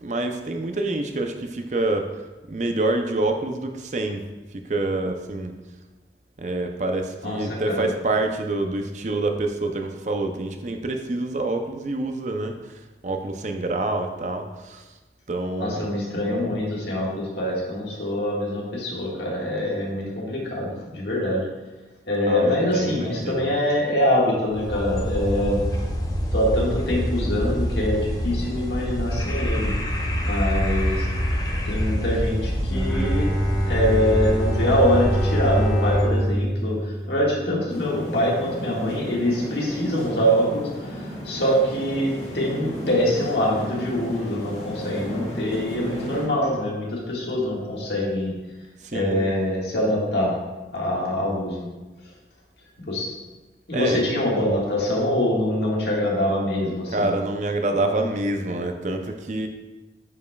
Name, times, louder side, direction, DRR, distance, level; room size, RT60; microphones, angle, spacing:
voice 1, 0.0-4.3 4.5-5.6 6.4-14.8 15.3-15.9 22.3-23.5 48.8-49.3 53.7-54.0 56.9-59.5, right 2 dB, 45° right, 5 dB, 0.5 m, -27 dB
voice 2, 7.2-7.9 15.6-21.4 22.1-25.6 26.3-29.7 30.2-31.1 31.7-33.3 33.6-48.3 48.9-50.3 50.7-51.7 52.8-53.1 53.7-57.1, left 1 dB, 75° left, -4 dB, 1.7 m, -24 dB
sound 1, 24.5-36.4, equal, 20° left, 0.6 m, -26 dB
Bowed string instrument, 32.6-37.9, right 1 dB, 5° left, 1.0 m, -25 dB
sound 2, 37.7-46.3, equal, 35° left, 1.6 m, -34 dB
9.3 x 5.3 x 2.3 m, 1.2 s
head